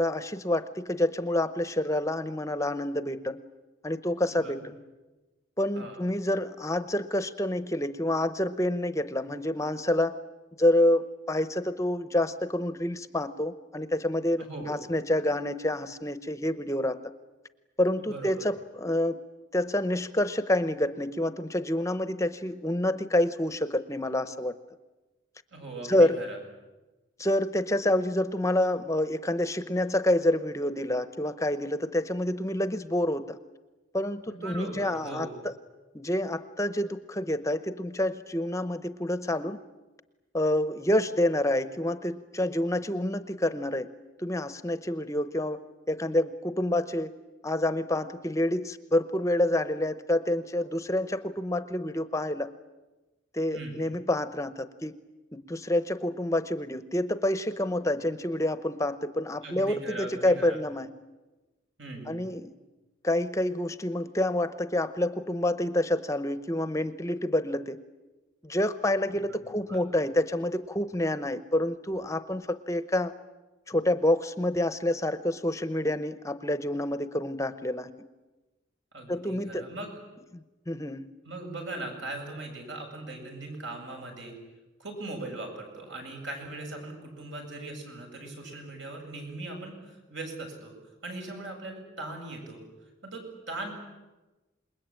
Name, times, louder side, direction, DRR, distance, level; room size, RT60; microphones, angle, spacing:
voice 1, 0.0-3.4 3.8-4.8 5.6-10.2 10.6-17.0 17.8-19.2 19.5-24.5 25.9-26.2 27.2-33.4 33.9-35.3 35.9-39.6 40.3-43.9 44.2-45.6 45.9-47.1 47.4-52.5 53.3-54.9 55.3-60.9 62.1-62.5 63.0-67.8 68.4-73.1 73.7-77.9 79.1-79.7 80.3-81.1, left 1 dB, 15° left, 12 dB, 0.8 m, -28 dB
voice 2, 4.3-4.6 5.7-6.0 14.4-14.7 18.0-18.5 25.5-26.4 34.3-35.3 53.5-53.8 59.4-60.6 61.8-62.2 69.2-69.8 78.9-79.9 81.2-84.4 84.8-90.7 91.0-92.6 93.0-93.8, right 2 dB, 75° right, 2 dB, 7.9 m, -39 dB
27.5 x 21.5 x 8.9 m, 1.1 s
head